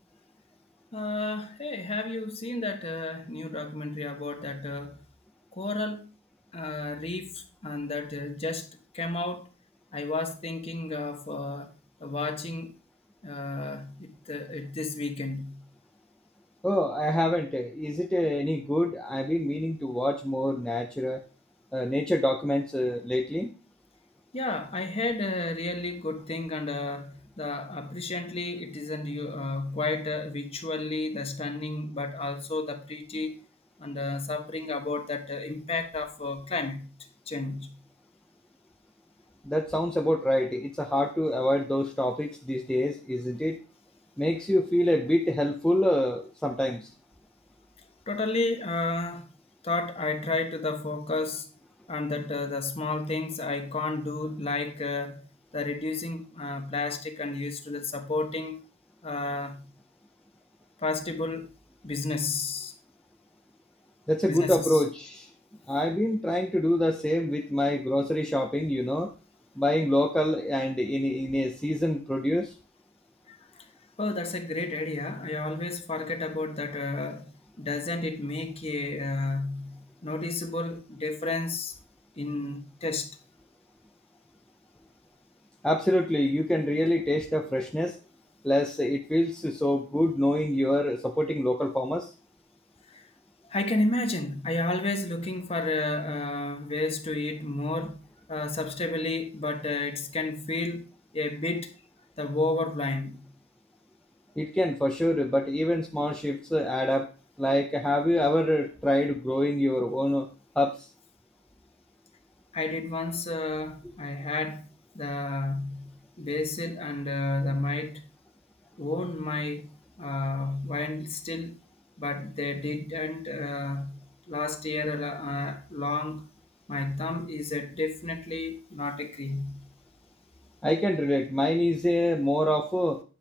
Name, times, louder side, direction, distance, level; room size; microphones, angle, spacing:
voice 1, 0.9-5.0 5.5-6.1 6.5-8.7 8.9-9.5 9.9-11.7 12.0-12.7 13.2-15.6 24.3-33.3 33.8-36.9 37.3-37.7 48.1-49.2 49.6-51.5 51.9-55.2 55.5-58.6 59.0-59.7 60.8-61.5 61.8-62.7 64.2-64.8 73.3-73.6 74.0-77.2 77.6-81.7 82.2-83.1 92.9-93.0 93.4-98.0 98.3-100.8 101.1-101.7 102.2-103.2 112.5-114.7 114.9-115.9 116.2-118.0 118.8-119.7 120.0-121.6 122.0-124.0 124.3-126.2 126.7-129.6, left 2 dB, 30° left, 1.1 m, -31 dB
voice 2, 16.6-21.3 21.7-23.5 39.4-43.6 44.2-46.9 64.1-65.3 65.7-69.1 69.6-72.5 85.6-88.0 88.4-92.1 104.4-107.1 107.4-110.3 110.6-110.9 130.6-133.0, left 1 dB, 5° left, 0.6 m, -26 dB
10.0 x 6.8 x 3.4 m
head